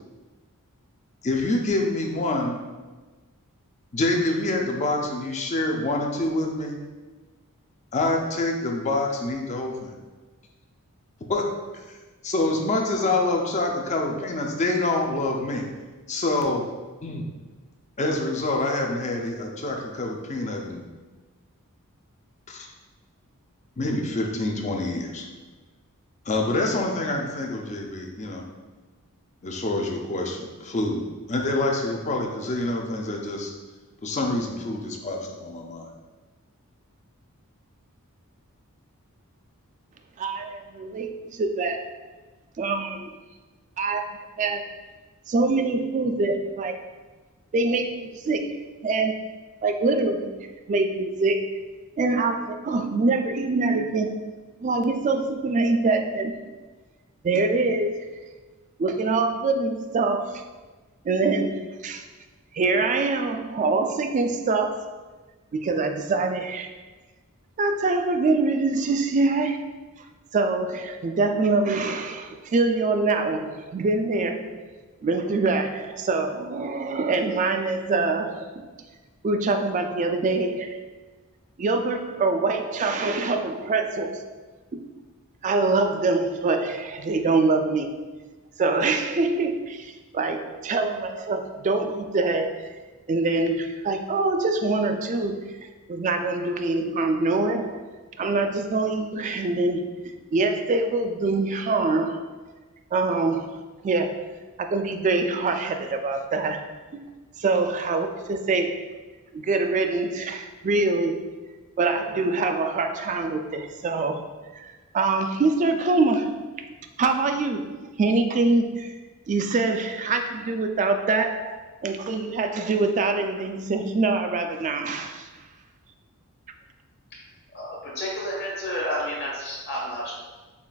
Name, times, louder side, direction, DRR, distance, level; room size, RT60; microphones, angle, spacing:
voice 1, 1.2-2.6 3.9-6.8 7.9-9.9 11.3-11.5 12.2-15.6 16.1-16.6 17.0-17.2 18.0-20.9 22.5-22.7 23.8-25.3 26.3-28.5 29.4-31.0 31.3-33.5 34.0-35.9, left 2 dB, 30° left, 1 dB, 0.5 m, -26 dB
voice 2, 40.2-41.8 42.6-43.2 43.8-44.7 45.3-46.8 47.5-49.2 49.6-50.3 50.7-51.4 52.0-54.2 54.6-56.5 57.2-58.0 58.8-60.4 61.0-62.0 62.5-65.0 65.5-66.7 67.6-69.6 70.3-74.6 75.0-78.7 79.2-80.9 81.6-84.3 84.7-84.9 85.4-88.0 88.6-92.7 93.1-95.5 95.9-97.9 98.2-102.3 102.9-103.5 103.8-104.3 104.6-106.6 106.9-107.0 107.4-108.8 109.3-111.3 111.8-114.2 114.6-116.6 117.0-118.9 119.3-125.3, right 3 dB, 35° right, 6 dB, 0.3 m, -24 dB
voice 3, 127.5-130.1, equal, 50° left, -5 dB, 1.4 m, -30 dB
6.9 x 2.5 x 2.3 m, 1.3 s
head